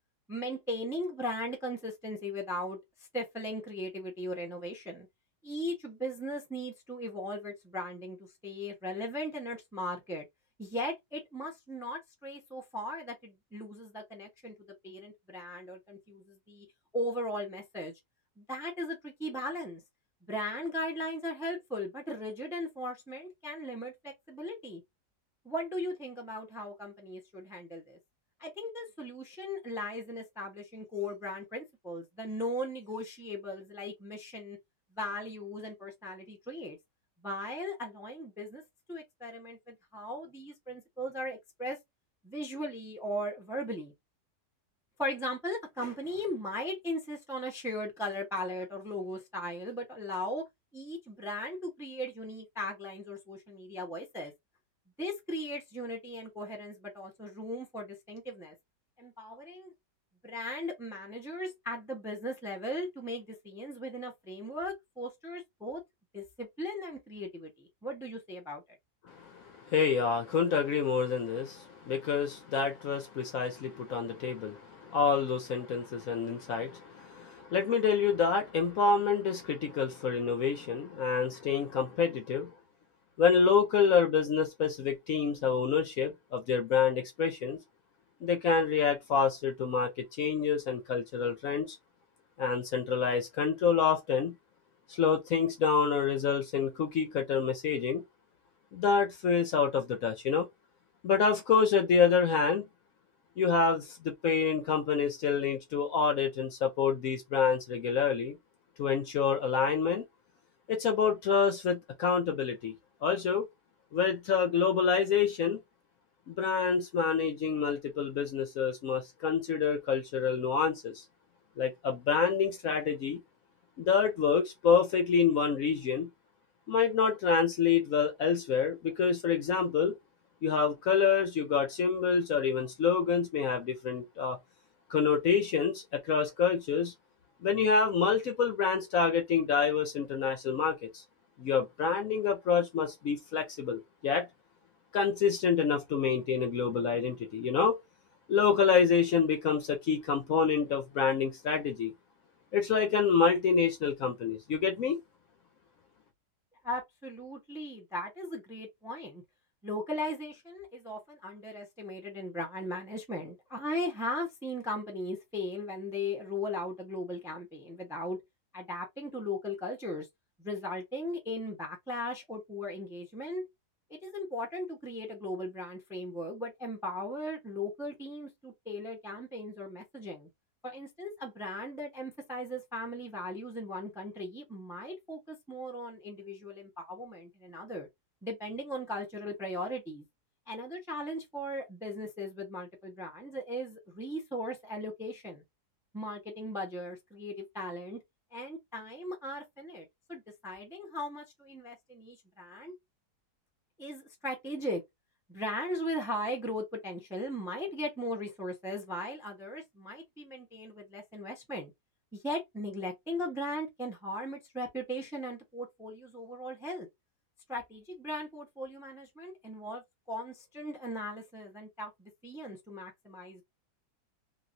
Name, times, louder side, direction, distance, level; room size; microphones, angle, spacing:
voice 1, 0.3-2.8 3.1-5.1 5.4-10.3 10.6-14.5 14.8-16.7 16.9-17.9 18.4-19.8 20.3-24.8 25.4-28.0 28.4-34.6 34.9-36.8 37.2-38.6 38.9-41.8 42.2-43.9 45.0-50.4 50.7-54.3 55.0-58.5 59.0-59.7 60.2-65.8 66.1-68.6 156.6-159.2 159.6-168.2 168.5-170.1 170.4-173.4 173.9-180.3 180.6-187.9 188.2-190.0 190.5-195.4 195.9-198.0 198.3-202.7 203.8-204.8 205.3-211.7 212.1-216.9 217.5-223.4, left 1 dB, 5° right, 0.4 m, -38 dB
voice 2, 69.1-82.5 83.2-87.6 88.2-91.8 92.4-94.3 94.9-98.0 98.7-100.5 101.0-102.7 103.4-108.4 108.8-110.0 110.7-112.7 113.0-113.5 113.9-115.6 116.3-121.0 121.6-123.2 123.8-126.1 126.7-130.0 130.4-134.4 134.9-136.9 137.4-141.0 141.4-144.3 144.9-147.8 148.3-151.9 152.5-155.0, left 6 dB, 65° left, 0.9 m, -27 dB
3.0 x 2.6 x 2.5 m
omnidirectional pair, 1.8 m